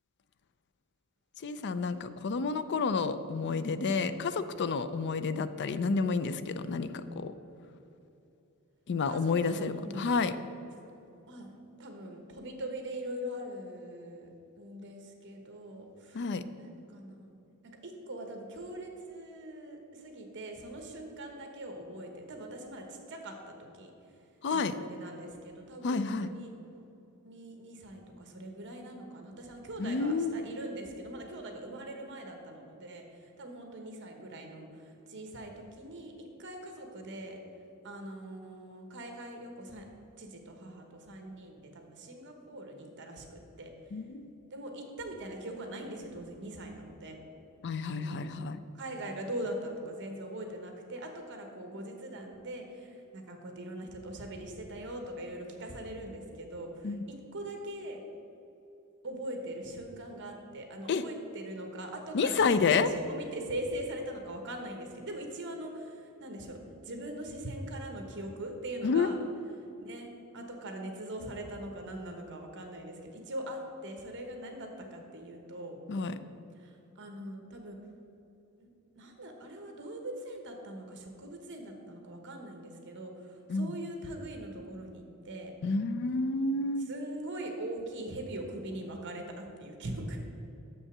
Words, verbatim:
ちいさん、なんか子供の頃の思い出で、家族との思い出だったり、何でもいいんですけど、何かこう、今思い出せること。はい。まあ、多分、飛び飛びでいろいろあるんですけど、はい。何かな。なんか一個は多分強烈すぎて、その瞬間だけを覚えてる。多分私まだちっちゃかった時のはい。思い出なんですけど、多分はい、はい。本当にに、にさいとかそれぐらいなのかな。私、あの兄弟うーが下にいん。るんですけど、まだ兄弟が生まれる前だったので、多分本当ににさいぐらいの小さい時に、一回家族で、あのー海外旅行さん、父と母とさんにんで多分シンガポールに行ったらしくって、うん。でも行ったみたいな記憶はないんですよ、当然にさいなので。はい、はい、はい、はい。海外がどうだったとか全然覚えてなくて、後からこう後日談でなんかこうやっていろんな人とおしゃべりしてたよとかいろいろ聞かされるんですけど、うん。一個だけ覚えてる瞬間があって、あの覚ええ、てるのか後から2こう写真を歳で見て生成されたのかわかんないんですけど、でも一応あのなんでしょう、自分の視線からの記憶っていうのがうん。ね、後から捏造されたのか何なのかわかんないですけど、一応あって、それが何だったかっていうと、はい。あの多分なんだ、あれは動物園だったのか植物園だったのかわかんないんですけど、うん。そういう類のところに行って、うーん。すんごい大きい蛇を首に巻かれたっていう記憶。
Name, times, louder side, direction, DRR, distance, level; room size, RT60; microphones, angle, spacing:
voice 1, 1.4-7.3 8.9-10.4 16.1-16.4 24.4-24.8 25.8-26.3 29.8-30.3 43.9-44.3 47.6-48.6 56.8-57.0 60.9-61.0 62.1-62.9 68.8-69.1 75.9-76.2 83.5-83.8 85.6-86.9, left 4 dB, 50° left, 12 dB, 0.4 m, -30 dB
voice 2, 9.1-10.1 11.3-11.5 11.8-16.2 16.6-17.4 17.6-23.9 24.5-26.5 27.2-33.0 33.4-37.4 37.8-39.8 40.2-43.7 44.5-47.2 48.0-48.3 48.7-56.9 57.3-58.0 59.0-62.5 62.9-66.6 66.8-69.1 69.8-75.8 76.6-76.7 77.0-77.8 78.6-78.7 79.0-85.5 86.9-90.2, right 1 dB, 55° right, 4 dB, 1.2 m, -42 dB
6.8 x 5.4 x 7.2 m, 2.9 s
head